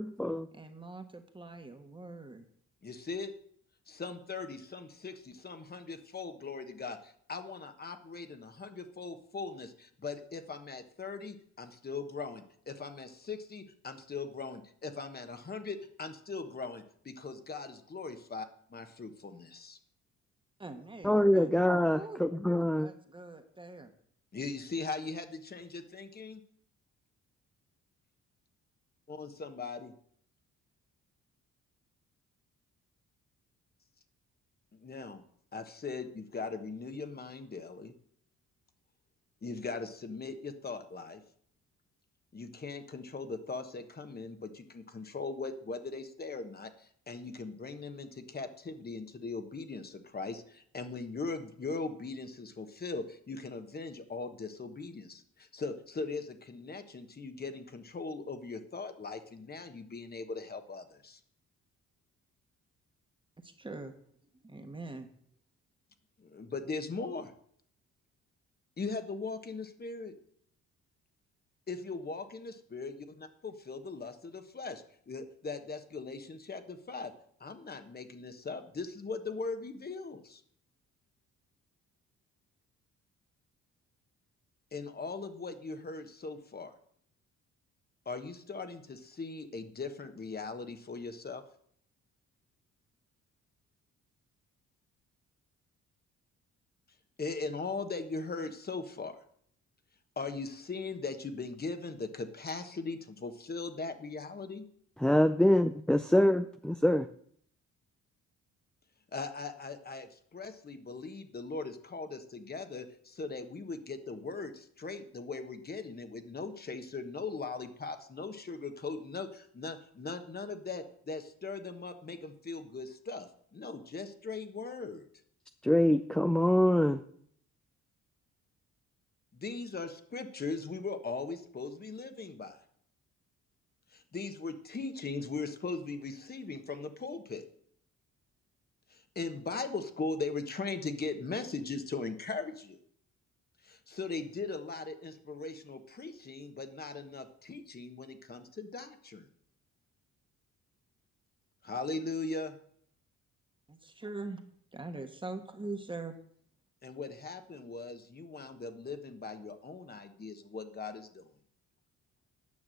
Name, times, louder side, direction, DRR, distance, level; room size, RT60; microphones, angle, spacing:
voice 1, 0.0-0.5 21.0-22.9 105.0-107.0 125.6-127.0, left 1 dB, 5° left, 8 dB, 0.4 m, -25 dB
voice 2, 0.5-2.4 20.6-21.6 21.9-22.2 22.8-23.9 63.4-63.9 64.4-65.1 153.7-154.4 154.7-156.2, right 3 dB, 15° right, 7 dB, 1.3 m, -43 dB
voice 3, 2.8-3.3 3.9-19.8 24.3-26.4 29.1-29.9 34.7-35.2 35.5-37.9 39.4-41.2 42.3-61.2 66.2-67.3 68.8-70.1 71.7-77.1 77.4-80.4 84.7-86.7 88.0-91.4 97.2-99.2 100.2-104.6 109.1-125.0 129.3-132.6 133.9-137.4 138.9-142.8 143.6-149.3 151.6-152.5 156.8-161.3, left 4 dB, 30° left, 8 dB, 1.3 m, -40 dB
9.7 x 6.0 x 7.7 m, 0.64 s
cardioid pair, 90°, 30 cm